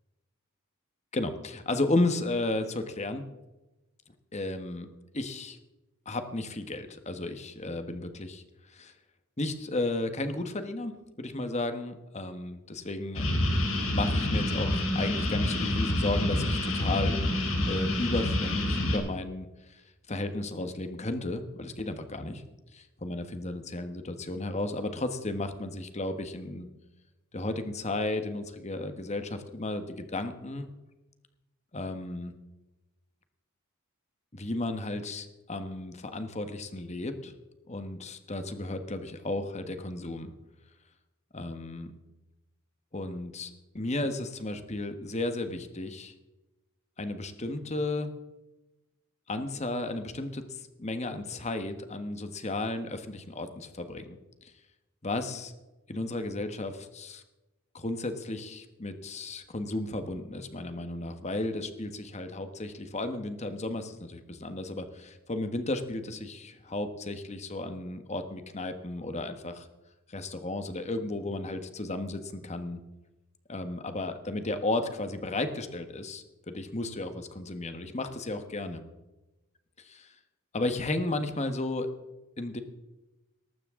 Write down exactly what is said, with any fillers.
Genau. Also, um's, äh, zu erklären, ähm, ich habe nicht viel Geld. Also, ich, äh, bin wirklich nicht äh, kein Gutverdiener, würde ich mal sagen. Ähm, deswegen mache ich mir jetzt auch eigentlich gar nicht so die riesen Sorgen, dass ich total, äh, überschwänglich über mein Verhältnis raus leben könnte, weil das geht einfach gar nicht von meiner finanziellen Situation heraus. Aber trotzdem macht man sich, glaube ich, in der heutigen Zeit, in unserer Ge Gesellschaft immer die Gedanken, ähm wie man halt am verantwortlichsten lebt. Und dazu gehört, glaube ich, auch halt der Konsum. Ähm, und mir ist es zum Beispiel sehr, sehr wichtig, eine bestimmte Anzahl eine bestimmte Z Menge an Zeit an sozialen, öffentlichen Orten zu verbringen. Was in unserer Gesellschaft grundsätzlich mit Konsum verbunden ist, meiner Meinung nach, weil das spielt sich halt hauptsächlich vor allem im Winter, im Sommer ist es natürlich 'n bisschen anders, aber vor allem im Winter spielt es sich hauptsächlich so an Orten wie Kneipen oder einfach Restaurants oder irgendwo, wo man halt zusammensitzen kann. Ähm, aber damit der Ort quasi bereitgestellt ist für dich, musst du ja auch was konsumieren und ich mache das ja auch gerne. Aber ich hänge manchmal so in de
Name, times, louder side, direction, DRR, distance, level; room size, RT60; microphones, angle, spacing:
voice 1, 1.1-3.2 4.3-4.9 5.1-5.6 6.0-8.4 8.7-8.9 9.4-10.9 11.2-13.2 13.9-17.1 17.7-19.8 20.1-22.4 22.7-26.7 27.3-30.7 31.7-32.3 34.3-37.3 37.7-40.3 41.3-41.9 42.9-46.1 47.0-48.1 49.3-54.5 55.0-55.5 55.9-57.2 57.7-69.7 70.1-72.8 73.5-78.8 79.8-80.1 80.5-81.9 82.4-82.6, left 2 dB, 30° left, 8 dB, 1.3 m, -34 dB
sound 1, 13.1-19.0, left 1 dB, 70° left, 3.7 m, -27 dB
19.0 x 14.5 x 3.7 m, 1.0 s
head